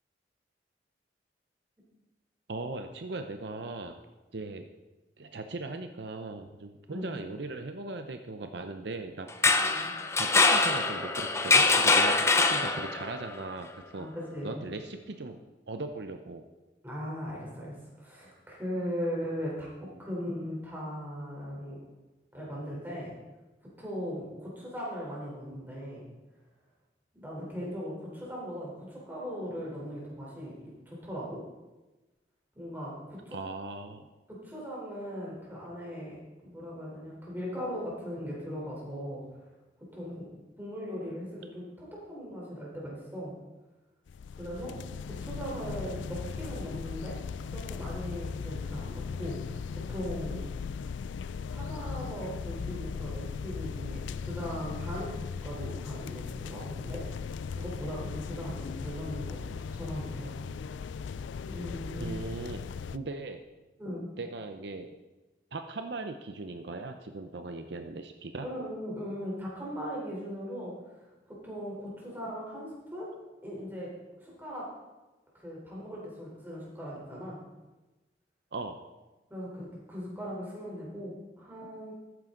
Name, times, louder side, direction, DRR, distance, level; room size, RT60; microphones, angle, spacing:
voice 1, 2.5-4.0 4.3-4.7 5.2-9.6 10.2-14.1 14.4-15.4 15.7-16.4 33.3-34.1 62.0-63.4 64.2-65.0 65.5-68.5 78.5-78.8, right 3 dB, 70° right, 6 dB, 0.7 m, -39 dB
voice 2, 6.9-7.2 9.6-9.9 13.9-14.6 16.8-21.8 22.3-23.1 23.8-26.1 27.1-30.5 30.9-31.4 32.5-33.4 34.3-36.2 36.4-39.2 39.9-40.1 40.6-43.3 44.3-44.7 45.0-47.2 47.5-49.5 49.9-50.4 51.5-57.2 57.5-60.9 61.4-62.1 63.8-64.0 68.4-71.0 71.3-73.1 73.4-73.9 74.2-74.7 75.3-77.4 79.3-81.9, equal, 10° right, -4 dB, 3.8 m, -39 dB
sound 1, 9.3-13.2, left 3 dB, 15° left, 0.7 m, -24 dB
sound 2, 44.1-63.0, left 5 dB, 90° left, 0.4 m, -38 dB
13.5 x 9.6 x 3.9 m, 1.1 s
head